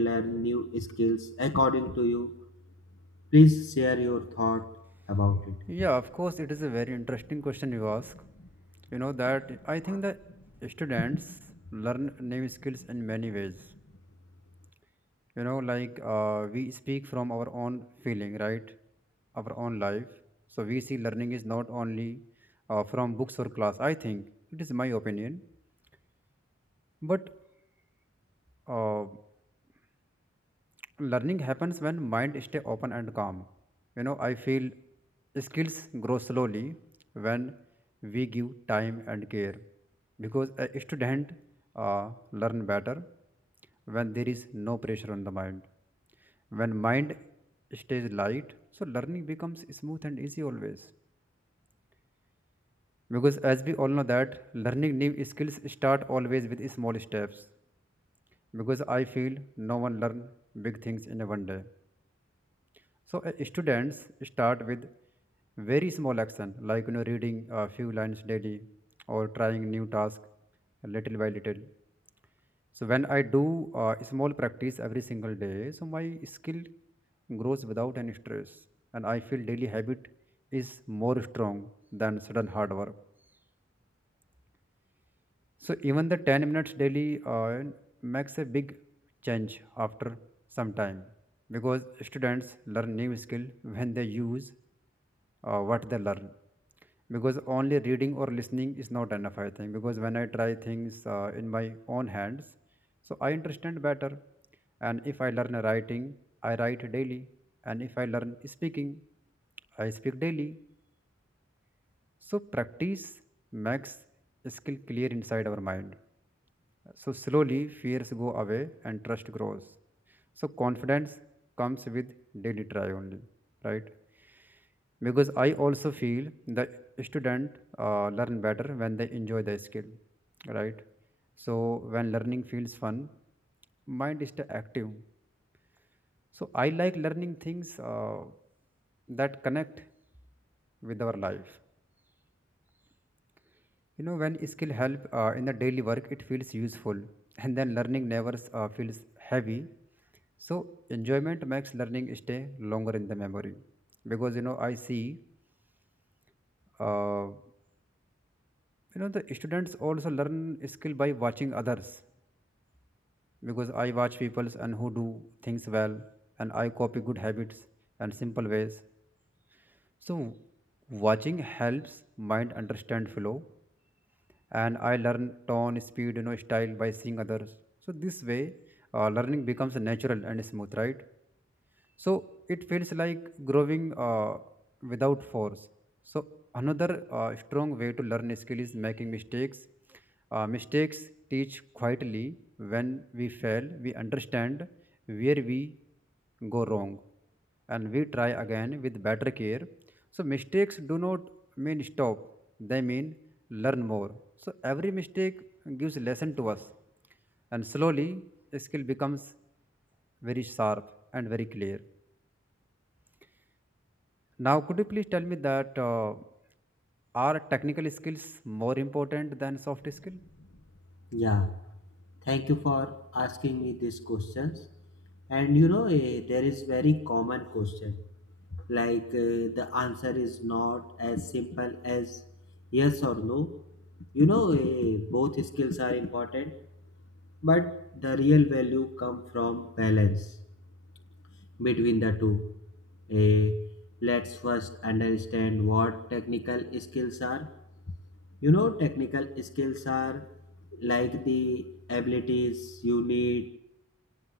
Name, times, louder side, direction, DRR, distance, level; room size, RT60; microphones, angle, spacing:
voice 1, 0.0-2.3 3.3-4.7 5.1-5.6 9.9-10.0 221.1-221.5 222.3-224.6 225.3-228.0 228.7-232.2 232.7-233.5 234.1-236.5 237.4-240.4 241.6-242.4 243.1-243.5 244.0-247.5 248.4-250.2 250.8-253.5, left 2 dB, 70° left, 5 dB, 1.3 m, -27 dB
voice 2, 5.7-8.1 8.9-10.2 10.6-11.3 11.7-13.6 15.4-18.6 19.3-20.1 20.6-22.2 22.7-24.2 24.5-25.4 27.0-27.2 28.7-29.2 31.0-33.4 34.0-34.7 35.3-36.8 37.1-37.5 38.0-39.6 40.2-41.4 41.7-43.1 43.9-45.6 46.5-47.2 47.7-48.4 48.8-50.9 53.1-57.4 58.5-61.7 63.1-64.9 65.6-68.6 69.1-70.2 70.8-71.7 72.8-76.7 77.3-78.6 78.9-80.0 80.5-82.9 85.6-87.7 88.0-88.7 89.2-90.2 90.5-91.1 91.5-94.5 95.4-96.3 97.1-102.4 103.2-104.2 104.8-106.1 106.4-107.3 107.6-109.0 109.8-110.6 112.3-113.1 113.5-114.0 114.4-115.9 117.0-119.6 120.4-121.2 121.6-123.2 123.6-123.8 125.0-127.5 127.8-130.0 130.4-130.7 131.4-133.1 133.9-135.0 136.3-138.3 139.1-139.8 140.8-141.6 144.0-147.1 147.4-149.7 150.4-150.6 150.9-153.5 154.0-155.2 156.8-157.4 158.9-162.0 163.4-166.1 166.4-167.6 168.0-168.8 170.0-170.3 170.9-173.4 174.5-177.5 177.9-178.5 178.9-181.0 182.0-182.2 182.5-184.4 184.8-185.7 186.1-186.2 186.5-189.6 190.3-194.7 195.1-195.7 196.4-197.0 197.7-199.7 200.1-201.2 201.6-202.2 202.6-203.1 203.5-205.4 205.6-206.7 207.5-208.2 208.5-209.3 210.2-210.8 211.1-211.8 214.4-216.2 217.1-220.2, right 1 dB, 10° right, 13 dB, 0.9 m, -31 dB
27.5 x 19.0 x 7.9 m, 0.85 s
head